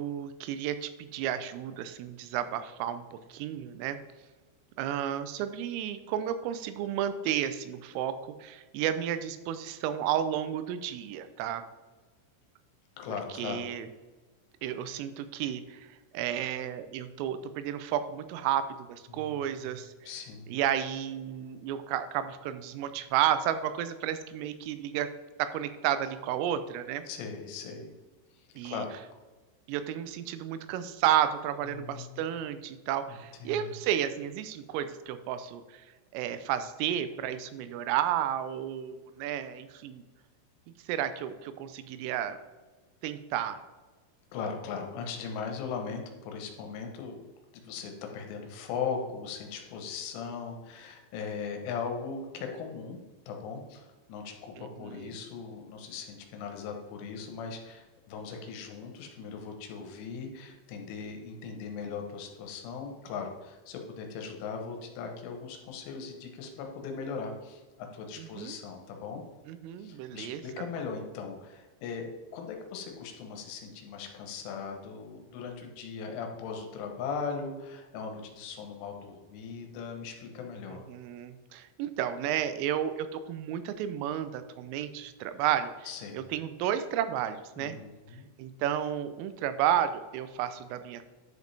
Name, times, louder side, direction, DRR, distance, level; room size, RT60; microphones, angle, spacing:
voice 1, 0.0-4.0 4.8-11.6 13.4-13.9 14.6-15.8 16.1-18.6 18.9-19.9 20.5-25.1 25.4-27.0 28.6-28.8 29.7-35.8 36.1-40.0 40.9-42.4 43.0-43.6 54.6-55.1 68.2-68.5 69.5-70.7 80.9-85.7 86.1-87.7 88.4-91.1, right 10 dB, 90° right, 11 dB, 3.2 m, -32 dB
voice 2, 13.0-13.7 19.1-19.7 20.1-20.6 27.1-27.9 28.3-28.9 31.7-32.2 33.1-33.8 44.3-47.2 47.5-53.0 53.3-69.2 69.8-72.1 72.3-80.9 85.9-86.3 87.6-88.3, left 5 dB, 80° left, 3 dB, 3.3 m, -39 dB
10.5 x 5.1 x 3.3 m, 1.3 s
omnidirectional pair, 5.7 m